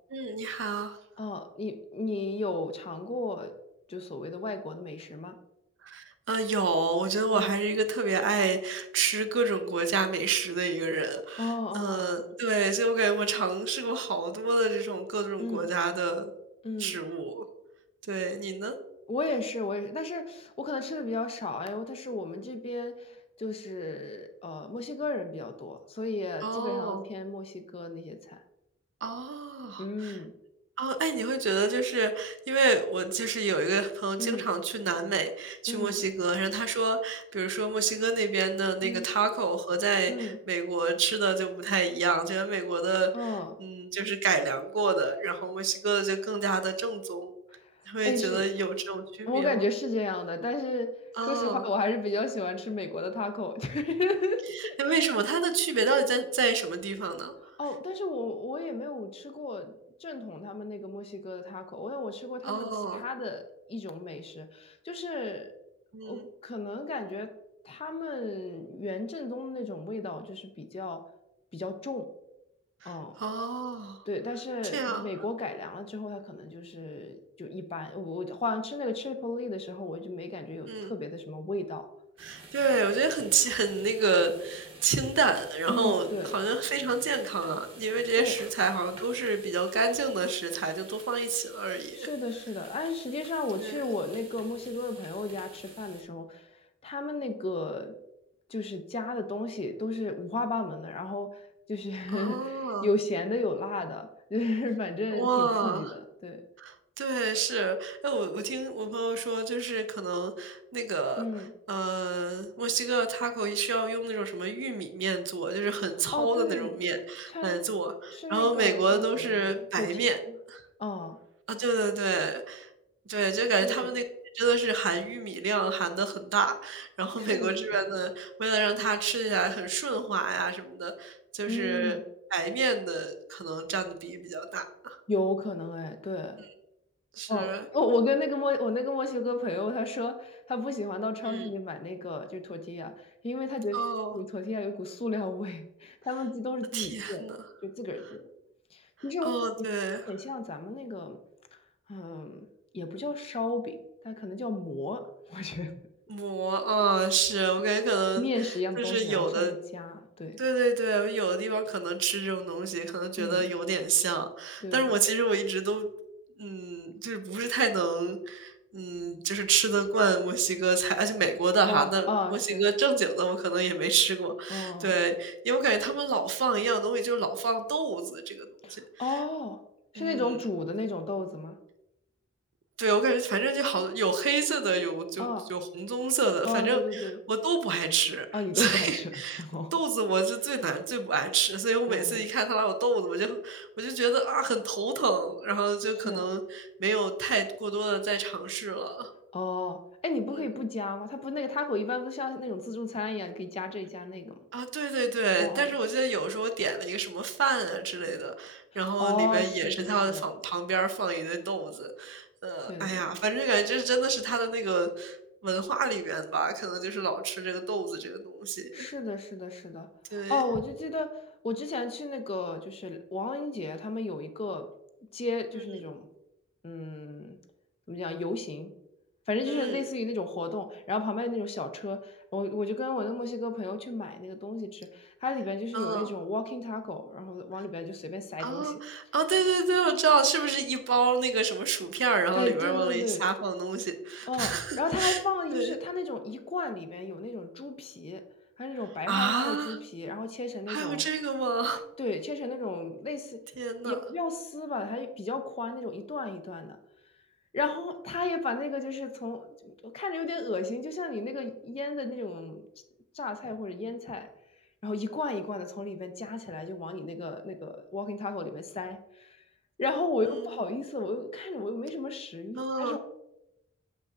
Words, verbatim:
嗯，你好。哦，你你有尝过就所谓的外国的美食吗？呃，有，我觉得我还是一个特别爱吃各种国家美食的一个人。哦哦，呃，对，所以我感觉我尝试过好多的这种各种国嗯，家的食嗯，物。对，你呢？我也是我也是，但是我可能吃的比较少，因为但是我们这边就是，呃，墨西哥人比较多，所以基本上都哦，偏墨西哥那些菜。哦。嗯，哦，哎，你会觉得就是因为我就是有一个朋友经嗯，常去南美，去墨嗯，西哥，然后他说，比如说墨西哥那边的那个 嗯，taco 和在嗯，美国吃的就不太一样，觉得美国的，哦，嗯，就是改良过的，然后墨西哥的就更加的正宗，你会哎，觉得是有这种区别吗？我感觉是这样的，但是说实话，我哦，还是比较喜欢吃美国的 taco。哎，为什么它的区别到底在在什么地方呢？哦，但是我我也没有吃过正统他们那个墨西哥的 taco，因为我吃过他们其哦，他的一种美食，就是我嗯，可能感觉他们原正宗的那种味道就是比较比较重，嗯，哦，对，但是这样，美国改良了之后，它可能就是就一般。我我好像吃那个 Chipotle 的时候，我就没感觉有特嗯。别的什么味道。对，我觉得很清很那个清淡，然嗯，后好对，像非常健康啊，因为这些食对。材好像都是比较干净的食材，就都放一起了而已。是的，是的，但实际上我去对，我那个墨西哥的朋友家吃饭的时候，他们那个就是加的东西都是五花八门的，然后就是有哦，咸的，有辣的，就是反正挺刺激哇，的，对。对，是。哎，我我听我朋友说，就是可能那个，嗯，呃，墨西哥的 taco 是要用那种什么玉米面做，就是很哦，糙的那种对，面来它做，是然后美那个国的都是土白面。鸡，哦，啊，对对对，对，就感觉他们那个对，真的是含玉米量含的很大，然后美国这是的是的，边的为了让它吃起来很顺滑呀什么的，就是嗯，白面的可能占的比例比较大。有可能哎，对。哦，是，哦，我跟那个墨我那个墨西哥朋友，他说他不喜欢到超市里嗯，买那个就是 tortilla，因为他觉得那个 哦，tortilla 有股塑料味，他们自都是自己天做的，呐，就自个儿做。其实我感哦，觉对，有点像咱们那个，嗯，也不叫烧饼，它可能叫馍，我觉得。馍，啊，是，我感觉可能面食一样的就是东西，然后上有的面加，对，对对对，有的地方可能吃这种东西，可能觉得嗯，有点像，但是对，我其实我一直都，嗯，就是不是太能，嗯，就是吃得惯墨西哥菜，而且美国的哈，哦，那啊，是，墨西哥正经的我可能也没吃过。哦，对，因为我感觉他们老放一样东西，就是老放豆子这个东西。哦，是那种嗯，煮的那种豆子吗？对，我感觉反正就好有黑色的，有就有哦。红棕色的，反哦，对正对对。我都不爱吃，啊，你都所以不爱吃，哦，豆子我是最难最不爱吃，所以我每次一哦，看他老有豆子，我就我就觉得，啊，很头疼，然后就可是，能没有太过多的再尝试了。哦，哎，你不可以不加吗？它不那个 taco 一般不像那种自助餐一样，你可以加这加那个吗？啊，对对对，但是哦，我记得有时候我点了一个什么饭啊之类的，然后里哦，面也是是它要是是，放旁边儿放一堆豆子，呃，哎呀，确实，反正感觉这真的是他的那个文化里边吧，可能就是老吃这个豆子这个东西。是的是的是的。哦，我对，就记得我之前去那个就是亡灵节，他们有一个街，就是那种，嗯，怎么讲，游行，反正就是类嗯，似于那种活动，然后旁边那种小车，我我就跟我的墨西哥朋友去买那个东西吃，它里边就是有那嗯，种 walking taco，然后往里边就随便塞啊，东西。啊，对对对，我知道，是不是一包那个什么薯片儿，然后哎，里边儿对往里瞎对对。放东西？哦，然后他还放了就是对，他那种一罐里面有那种猪皮，还有那种白花花的猪啊，皮，然后切成那种还有这个吗？对，切成那种类似天呐，也不叫丝吧，还比较宽那种一段一段的。然后他也把那个就是从我看着有点恶心，就像你那个腌的那种榨菜或者腌菜，然后一罐一罐的从里面夹起来就往你那个那个 walking taco 里面塞。然后我又不嗯，好意思，我又看着我又没什么食欲，但是嗯。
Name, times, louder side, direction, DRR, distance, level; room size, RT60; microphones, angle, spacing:
voice 1, 0.1-1.0 5.8-16.3 16.8-17.4 18.1-18.7 26.4-27.0 29.0-30.2 30.8-43.3 43.6-47.3 47.9-49.6 51.2-51.6 54.6-57.3 62.4-63.0 65.9-66.3 72.8-74.0 74.7-75.1 80.7-80.9 82.2-92.1 93.6-93.8 102.1-102.9 105.1-105.9 106.6-120.2 120.5-120.6 121.5-122.7 123.1-124.0 124.3-132.0 132.3-135.0 137.1-137.6 141.3-141.5 143.7-144.2 146.7-147.4 149.2-150.0 156.1-158.3 158.8-159.6 160.4-165.9 166.4-178.8 179.9-180.3 182.8-199.1 204.5-215.2 215.4-218.9 220.1-220.4 225.5-225.8 229.5-229.8 235.7-236.1 238.4-245.2 245.5-245.7 249.1-249.8 250.7-251.8 253.6-254.0 270.4-270.5 272.6-273.0, right 4 dB, 85° right, 9 dB, 0.6 m, -28 dB
voice 2, 1.2-3.5 3.9-5.3 7.3-7.5 11.4-12.2 15.4-15.7 16.6-17.0 19.1-28.4 29.8-30.3 34.2-34.4 35.7-36.0 38.8-39.1 40.1-40.4 43.1-43.5 48.0-48.5 49.3-50.9 51.2-55.1 57.6-63.4 63.7-65.5 66.0-67.3 67.6-71.0 71.5-72.1 72.8-73.1 74.1-81.8 85.7-86.3 88.2-88.3 91.9-96.5 96.8-97.9 98.5-106.4 111.2-111.5 116.1-116.7 117.3-117.5 118.1-120.0 120.8-121.2 123.6-123.9 127.2-127.8 131.5-132.0 135.1-136.4 137.3-143.8 144.1-147.2 147.6-148.2 148.7-149.7 150.1-151.2 151.9-152.4 152.7-155.0 155.3-155.7 158.2-160.4 163.2-163.4 164.6-164.9 171.7-172.6 174.5-174.9 178.6-179.6 179.9-181.6 185.2-185.5 186.5-187.2 188.3-189.1 189.4-189.7 191.9-192.2 196.0-196.2 199.3-204.3 205.4-205.7 208.8-210.2 212.6-213.0 218.7-224.7 225.1-226.1 226.6-227.4 227.9-228.7 229.3-238.8 242.3-243.2 244.3-248.2 248.6-251.0 252.0-253.4 253.8-256.8 257.5-262.6 263.1-264.3 264.8-269.4 269.8-273.0, left 2 dB, 30° left, 9 dB, 0.5 m, -33 dB
Saucepan boiling over, 82.2-96.0, right 3 dB, 30° right, 0.9 m, -50 dB
7.2 x 5.4 x 2.4 m, 0.87 s
head